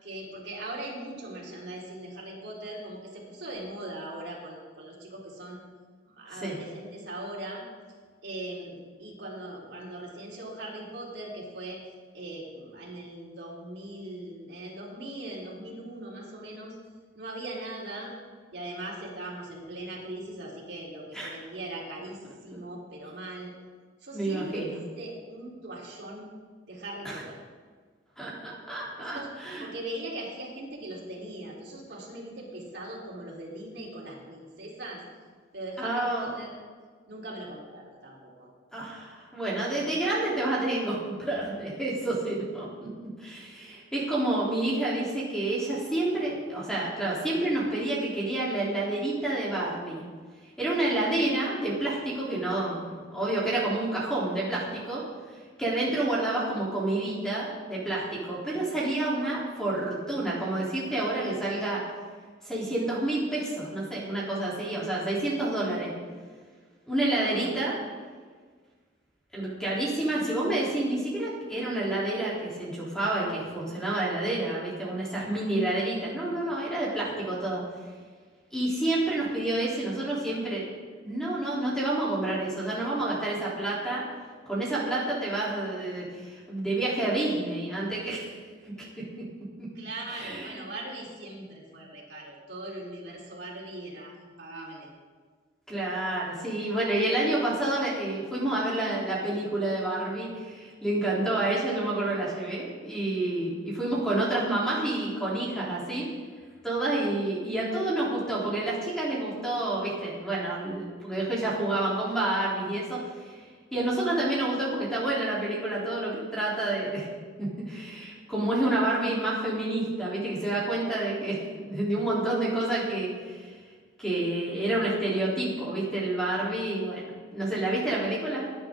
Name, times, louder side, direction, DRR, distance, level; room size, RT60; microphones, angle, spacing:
voice 1, 0.0-5.6 6.0-7.6 8.2-11.8 12.1-16.8 17.1-18.1 18.5-23.5 24.0-26.3 26.7-27.4 29.1-29.3 29.6-35.0 35.5-36.6 37.1-38.5 66.9-67.6 89.7-94.9, right 1 dB, 60° right, -4 dB, 3.9 m, -40 dB
voice 2, 24.1-24.8 27.0-27.2 28.2-29.7 35.8-36.3 38.7-42.7 43.2-50.0 50.6-55.0 55.6-61.8 62.4-65.9 66.9-67.7 69.3-77.6 78.5-84.0 84.5-88.3 90.1-90.5 95.7-106.1 106.6-113.4 113.7-117.1 117.4-123.5 124.0-128.4, right 2 dB, 5° left, -6 dB, 3.5 m, -29 dB
19.0 x 10.0 x 3.8 m, 1.6 s
head